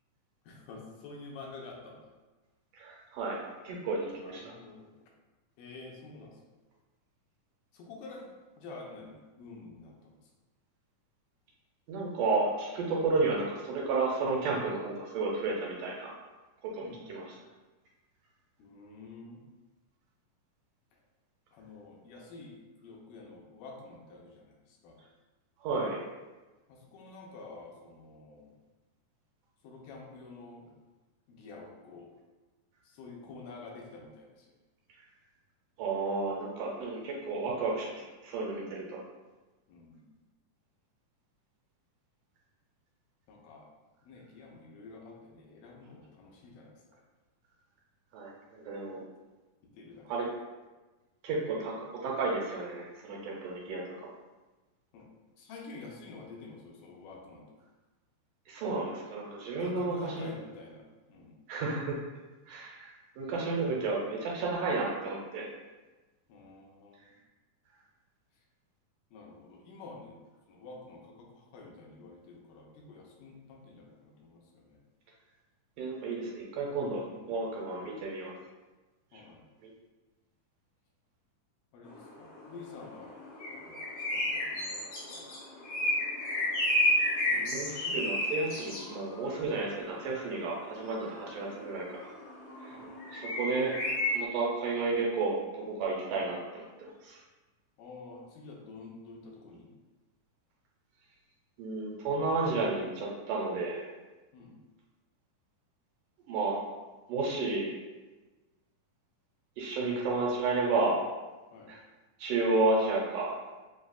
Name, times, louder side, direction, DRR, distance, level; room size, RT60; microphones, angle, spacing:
voice 1, 0.5-2.1 4.2-5.1 5.6-6.4 7.7-10.2 16.8-17.0 18.6-19.4 21.5-22.6 22.8-25.0 26.7-28.5 29.6-30.7 31.3-32.1 32.8-34.5 39.7-40.0 43.3-43.7 44.0-46.8 49.0-49.1 49.7-50.1 54.9-55.1 55.4-57.5 59.6-61.4 66.3-67.0 69.1-70.2 70.5-74.8 77.0-77.4 77.7-78.0 79.1-79.5 81.7-83.2 83.5-83.8 84.1-84.8 85.1-85.3 91.1-91.3 92.7-92.9 96.1-96.3 97.8-99.7 104.3-104.6 111.5-111.7, left 3 dB, 85° left, -1 dB, 2.3 m, -49 dB
voice 2, 2.7-4.5 11.9-16.1 16.7-17.2 25.6-26.0 35.8-39.0 48.1-49.0 50.1-50.3 51.2-51.7 52.0-54.1 58.5-60.3 61.5-62.0 62.5-65.5 75.8-78.3 79.1-79.2 79.6-79.7 87.3-92.1 92.6-92.8 93.1-93.7 94.1-97.2 101.6-103.8 106.3-106.6 107.1-107.7 109.6-111.0 111.7-111.8 112.2-113.3, right 3 dB, 80° right, -3 dB, 2.3 m, -32 dB
sound 1, 81.9-94.2, left 1 dB, 65° left, 1.8 m, -32 dB
7.1 x 2.4 x 2.2 m, 1.2 s
omnidirectional pair, 3.7 m